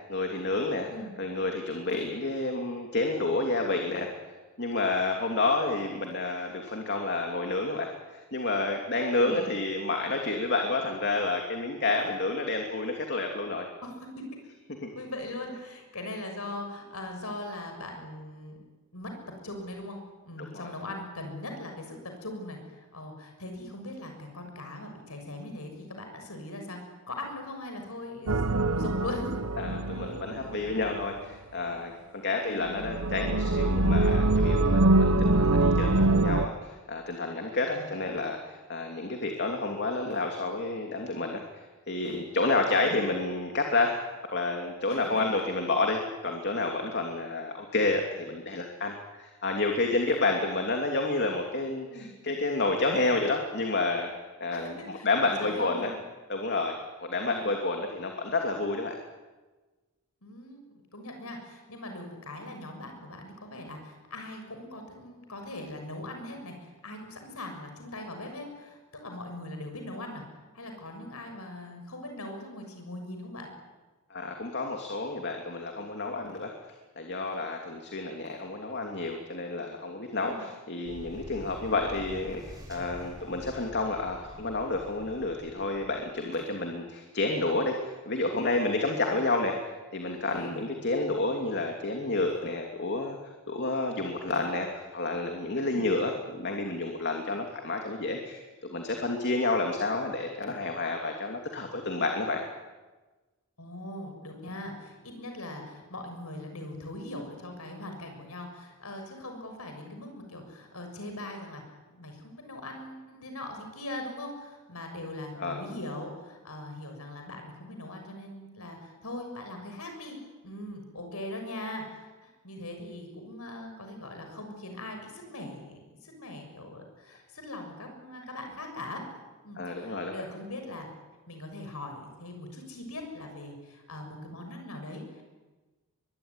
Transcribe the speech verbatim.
Người thì nướng nè, rồi người thì chuẩn bị những cái, ưm, chén đũa gia vị nè. Nhưng mà hôm đó thì mình, à, được phân công là ngồi nướng á bạn. Nhưng mà đang nướng á thì mải nói chuyện với bạn quá, thành ra là cái miếng cá mình nướng nó đen thui, nó khét lẹt luôn rồi. Ôi, vậy luôn? Cái này là do, ờ, do là bạn mất tập trung đấy, đúng không? Ừm, Đúng trong rồi. nấu ăn cần nhất là cái sự tập trung này. Ờ, thế thì không biết là cái con cá mà bị cháy xém như thế thì các bạn đã xử lý ra sao? Có ăn nữa không hay là thôi d dùng luôn? À, tụi mình vẫn happy với nhau thôi. À, con cá tuy là nó nó cháy một xíu nhưng mà chủ yếu là mình tinh thần là đi chơi với nhau, à, tinh thần gắn kết á, cho nên là, à, những cái việc đó nó không quá lớn lao so với đám tụi mình á. Thì chỗ nào cháy thì mình cắt ra, hoặc là chỗ nào không ăn được thì mình bỏ đi, còn chỗ nào vẫn còn, à, ô kê á thì mình để lại ăn. À, nhiều khi trên cái bàn tụi mình á, nó giống như là một cái Ừm. cái cái nồi cháo heo vậy đó, nhưng mà, à, một đám bạn quây Cháo heo quần á hả? đúng rồi, một đám bạn quây quần á thì nó vẫn rất là vui đó bạn. Ừm, công nhận nha. Nhưng mà được một cái là nhóm bạn của bạn thì có vẻ là ai cũng có th có thể là nấu ăn hết này, ai cũng sẵn sàng là chung tay vào bếp hết. Tức là mọi người là đều biết nấu ăn à? Hay là có những ai mà không biết nấu xong rồi chỉ ngồi nhìn không bạn? À, cũng có một số người bạn tụi mình là không có nấu ăn nữa, là do là thường xuyên ở nhà không có nấu ăn nhiều, cho nên là không có biết nấu. Ừm. Thì những cái trường hợp như vậy thì, à, tụi mình sẽ phân công là, à, không có nấu được, không có nướng được thì thôi bạn chuẩn bị cho mình chén đũa đi. Ví dụ hôm nay mình đi cắm trại với nhau nè, thì mình cần những cái chén đũa như là chén nhựa nè, đũa đũa dùng một lần nè, hoặc là là những cái ly nhựa á, mình mang đi mình dùng một lần cho nó thoải mái, cho nó dễ. Tụi mình sẽ phân chia nhau làm sao á để cho nó hài hòa và cho nó thích hợp với từng bạn đó bạn. Ồ, được nha. Ít nhất là mọi người là đều thấu hiểu được cho cái hoàn cảnh của nhau, ờ, chứ không có phải đến cái mức mà, kiểu, ờ, chê bai rằng là "Mày không biết nấu ăn" thế nọ thế kia, đúng không? Mà đều là thấu Ờ. hiểu, ờ, hiểu rằng là bạn không biết nấu ăn cho nên là "Thôi, bạn làm cái khác đi." Ừm, ô kê đó nha. Như thế thì cũng, ơ, có thể gọi là không khiến ai bị sứt mẻ sứt mẻ, kiểu, ờ, sứt lòng các, a, các bạn khác cả. Ừm, Ờ, đúng rồi đó bây giờ bạn. không biết là mình có thể hỏi thêm một chút chi tiết là về, ờ, một cái món ăn nào đấy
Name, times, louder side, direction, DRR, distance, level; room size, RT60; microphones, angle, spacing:
voice 1, 0.1-0.9 1.2-4.1 4.6-13.7 14.8-14.9 20.5-20.7 29.6-44.0 44.3-54.1 54.4-55.9 56.3-59.0 74.1-76.5 77.0-89.6 89.9-93.2 93.5-98.4 98.7-102.4 115.4-115.6 129.6-130.2, left 2 dB, 50° left, 2 dB, 2.9 m, -30 dB
voice 2, 13.8-14.2 14.9-18.6 18.9-19.1 19.4-20.0 20.2-26.8 27.1-28.4 28.8-29.4 32.4-32.7 37.7-38.0 42.8-43.1 44.9-45.2 51.9-52.1 54.5-55.9 57.2-57.5 60.2-70.2 70.5-73.5 80.2-80.5 89.0-89.1 90.3-90.7 95.7-95.9 103.6-120.2 120.4-129.0 129.4-130.9 131.3-135.2, left 1 dB, 80° left, 4 dB, 6.7 m, -40 dB
sound 1, 28.3-31.0 32.6-36.5, right 2 dB, 75° right, 1.1 m, -24 dB
sound 2, 80.8-86.1, equal, 15° right, 6.1 m, -47 dB
24.0 x 23.0 x 9.9 m, 1.2 s
head